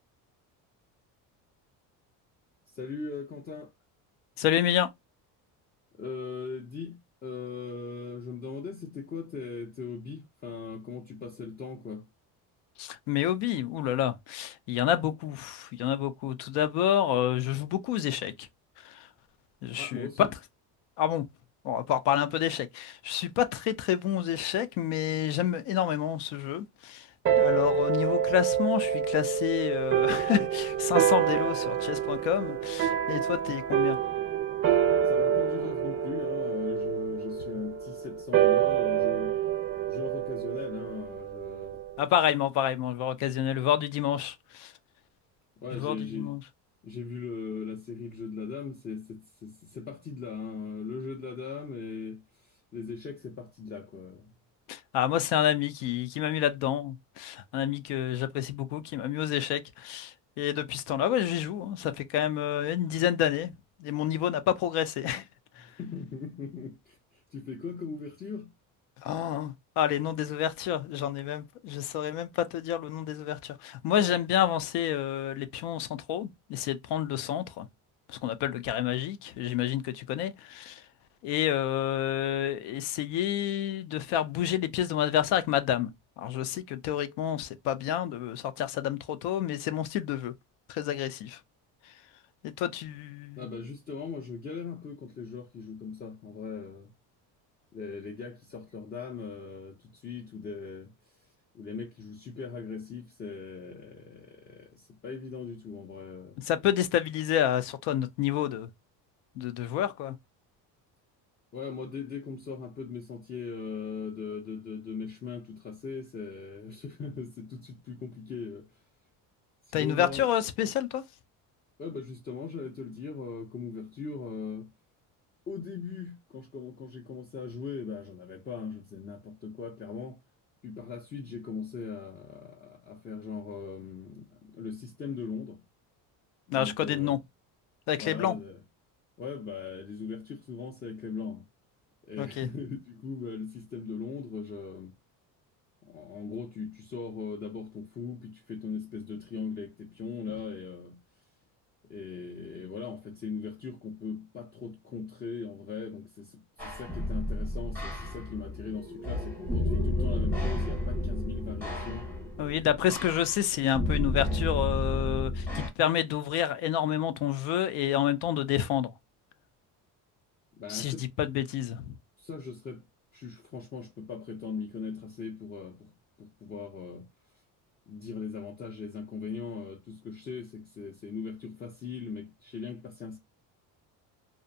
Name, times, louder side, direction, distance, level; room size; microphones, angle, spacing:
voice 1, 2.7-3.7 5.9-12.1 19.8-20.3 35.1-39.4 39.9-41.8 45.6-46.4 46.8-54.3 65.6-68.5 93.4-96.9 97.7-101.1 101.5-106.4 111.5-118.7 119.7-120.3 121.8-124.7 125.5-130.2 130.6-135.6 136.5-137.2 138.0-138.6 139.2-141.4 142.0-144.9 145.8-151.0 151.8-162.1 170.5-171.1 172.2-172.8 173.1-175.9 176.2-177.1 177.9-183.2, left 5 dB, 25° left, 0.4 m, -39 dB
voice 2, 4.4-4.9 12.8-18.5 18.8-19.1 19.6-20.3 21.0-21.3 21.6-27.1 27.4-34.0 42.0-44.7 45.8-46.4 54.7-63.5 63.8-65.3 65.6-65.7 69.0-77.7 78.1-80.8 81.2-85.9 86.2-90.3 90.7-91.4 91.8-91.9 92.4-93.5 106.4-108.7 109.4-110.2 119.7-121.0 136.5-137.2 137.9-138.4 142.2-142.5 162.4-168.9 170.7-172.0, left 11 dB, 85° left, 0.5 m, -29 dB
sound 1, 27.3-42.0, right 9 dB, 35° right, 0.4 m, -27 dB
sound 2, 156.6-165.7, left 1 dB, 5° left, 0.8 m, -31 dB
2.5 x 2.1 x 2.6 m
cardioid pair, 140°, 40 cm